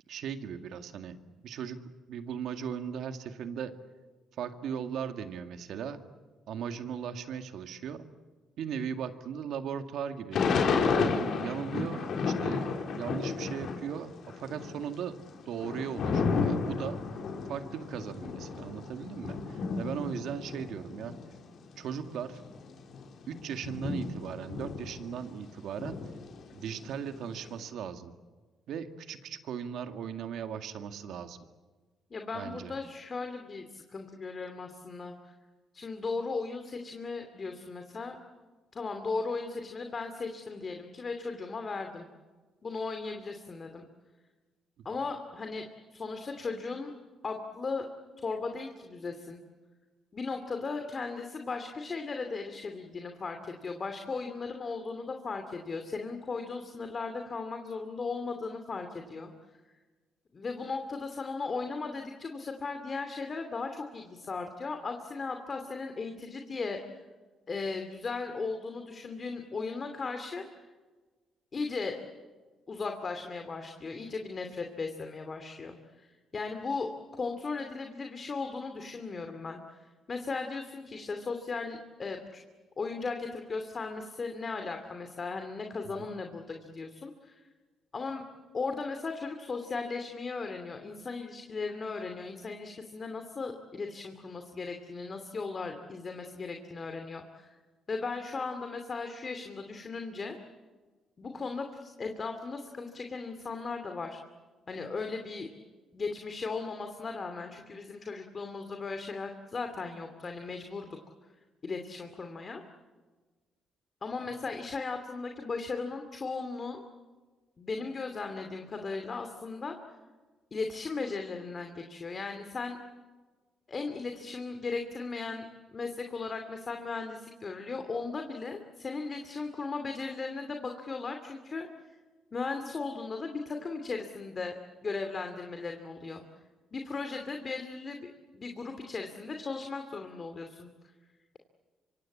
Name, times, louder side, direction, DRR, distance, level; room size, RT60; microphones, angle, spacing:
voice 1, 0.1-1.2 1.4-1.8 2.1-3.7 4.4-6.0 6.5-8.1 8.6-10.4 10.7-15.2 15.5-17.0 17.5-21.2 21.8-22.4 23.3-26.0 26.5-28.1 28.7-31.4 32.3-32.7 85.8-86.1, right 7 dB, 75° right, 7 dB, 2.1 m, -38 dB
Thunder / Rain, 10.3-14.0 14.3-21.3 21.9-22.0 22.2-25.4 25.8-27.5, left 5 dB, 65° left, 4.2 m, -32 dB
voice 2, 32.1-35.3 35.7-38.2 38.7-42.1 42.6-43.9 44.8-45.6 45.9-46.9 47.2-47.9 48.2-49.4 50.1-59.3 60.3-66.8 67.5-70.4 71.5-72.0 72.7-76.9 77.2-82.4 82.8-87.4 87.9-88.2 88.5-97.6 97.9-100.4 101.2-104.2 104.7-105.5 105.9-111.0 111.6-112.6 114.0-116.8 117.6-119.8 120.5-122.8 123.7-125.5 125.7-131.7 132.3-134.5 134.8-136.2 136.7-138.1 138.3-140.7, left 4 dB, 40° left, 5 dB, 2.7 m, -37 dB
25.5 x 25.0 x 8.6 m, 1.3 s
cardioid pair, 90°, 0 cm